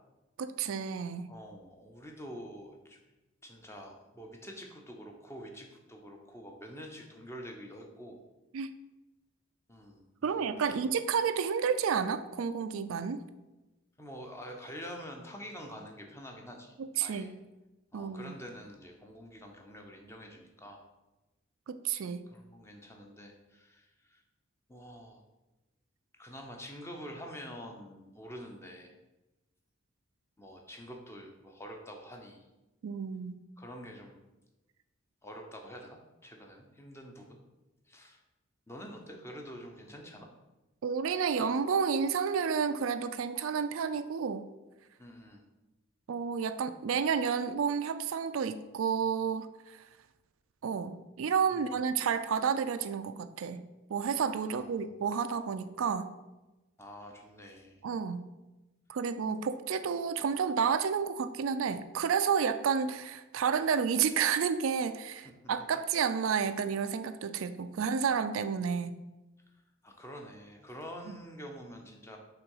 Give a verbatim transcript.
그치. 어, 우리도 주- 진짜 뭐 밑에 직급도 그렇고 위 직급도 그렇고 막 몇 년씩 동결되기도 했고, 음, 그러면 약간 이직하기도 힘들지 않아? 공공기관? 뭐 아예 가려면 타기관 가는 게 편하긴 하지. 아예. 그치. 어, 어, 그런 데는 이제 공공기관 경력을 인정해 주니까 그치. 그런 건 괜찮은데, 뭐 그나마 진급을 하면 오르는데 뭐 진급도 막 어렵다고 하니 음. 그런 게 좀 어렵다고 해야 되나? 최근에는 힘든 부분? 너는 어때? 그래도 좀 괜찮지 않아? 우리는 연봉 인상률은 그래도 괜찮은 편이고, 응, 응. 어, 약간 매년 연봉 협상도 있고, 어, 이런 응. 면은 잘 받아들여지는 것 같아. 뭐 회사 노조도 아, 있고 하다 보니까, 아, 좋네. 응. 그리고 복지도 점점 나아지는 것 같기는 해. 그래서 약간 다른 데로 이직하는 게 아깝지 않나 약간 이런 생각도 들고, 그 한 사람 때문에. 아, 그러네. 그런 경우면 진짜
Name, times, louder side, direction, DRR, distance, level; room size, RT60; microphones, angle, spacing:
voice 1, 0.4-1.3 8.5-8.7 10.2-13.2 16.8-17.4 17.9-18.4 21.7-22.2 32.8-33.4 40.8-44.5 46.1-49.8 50.6-56.1 57.8-58.3 58.9-68.9 71.1-71.2, right 6 dB, 70° right, 10 dB, 0.4 m, -31 dB
voice 2, 1.3-3.0 3.4-8.2 9.7-10.8 14.0-16.8 17.0-17.3 17.9-20.8 22.3-24.2 24.7-25.2 26.2-28.9 30.4-32.4 33.6-34.2 35.2-37.4 37.9-38.2 38.7-40.3 45.0-45.4 51.5-51.7 54.5-54.8 56.8-57.8 69.8-72.2, equal, 10° left, 2 dB, 0.7 m, -47 dB
5.8 x 3.7 x 5.4 m, 1.1 s
head